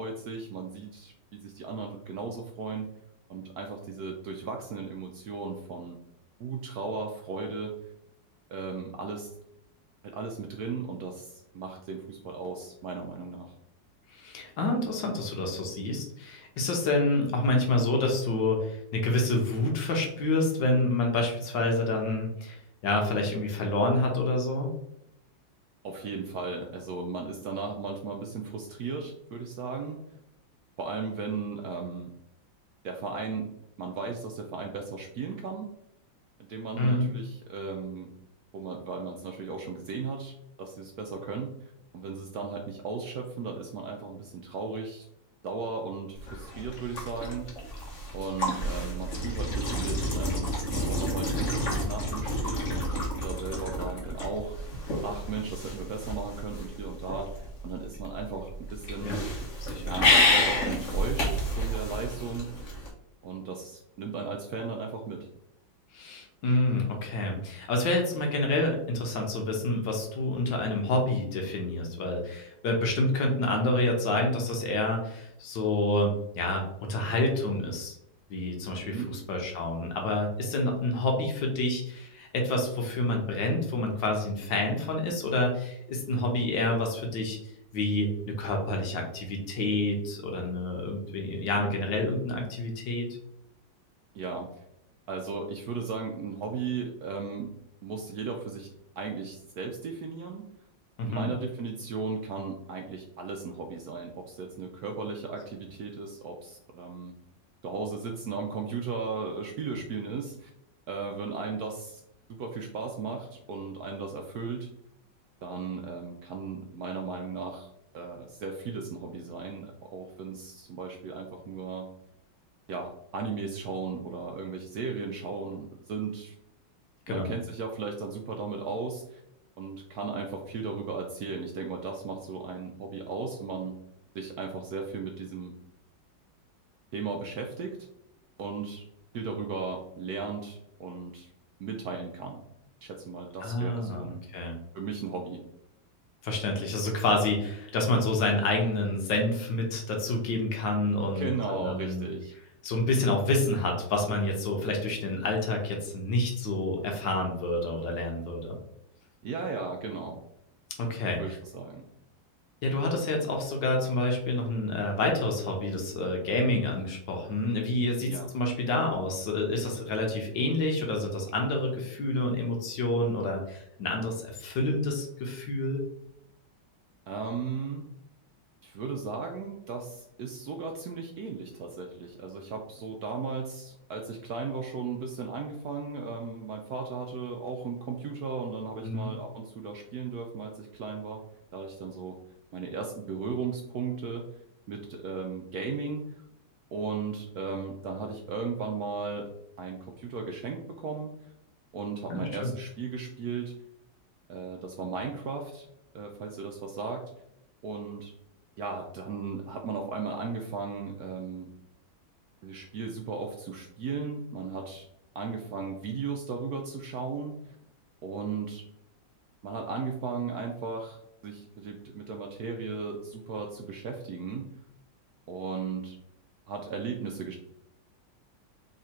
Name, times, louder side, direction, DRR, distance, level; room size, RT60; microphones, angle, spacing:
voice 1, 0.0-2.9 3.3-6.0 6.4-7.7 8.5-9.3 10.0-13.5 25.8-30.0 30.8-32.1 32.8-33.5 33.8-35.7 36.5-38.1 38.5-45.1 45.4-47.7 48.1-54.6 55.0-59.2 59.7-62.7 63.2-65.3 78.8-79.1 91.5-91.7 94.1-94.5 95.1-97.5 97.8-98.7 99.0-100.5 101.0-107.1 107.6-110.5 110.9-112.0 112.3-114.7 115.4-121.9 122.7-126.3 127.1-129.2 129.6-133.8 134.1-135.5 136.9-137.8 138.4-138.9 139.1-141.3 141.6-142.4 142.8-144.2 144.7-145.4 151.2-152.3 159.2-160.2 161.2-161.8 168.0-168.3 177.1-177.8 178.6-191.2 191.5-192.2 192.5-194.2 194.7-196.2 196.7-199.3 199.6-201.1 201.7-203.5 204.3-205.7 205.9-207.0 207.6-208.1 208.6-211.5 212.4-214.8 215.1-217.6 218.0-218.6 219.4-224.5 225.3-226.0 226.5-227.4, right 5 dB, 85° right, 2 dB, 0.8 m, -36 dB
voice 2, 14.1-24.7 36.8-37.1 59.0-59.2 59.6-59.8 65.9-78.0 78.3-93.1 101.0-101.3 127.1-127.3 143.4-144.0 144.3-144.6 146.2-152.1 152.6-158.6 160.8-161.2 162.6-175.9 188.8-189.1 202.1-202.5, left 2 dB, 65° left, 2 dB, 1.4 m, -28 dB
sound 1, 46.2-62.9, left 1 dB, 40° left, 1.3 m, -30 dB
3.7 x 3.2 x 4.3 m, 0.78 s
omnidirectional pair, 2.2 m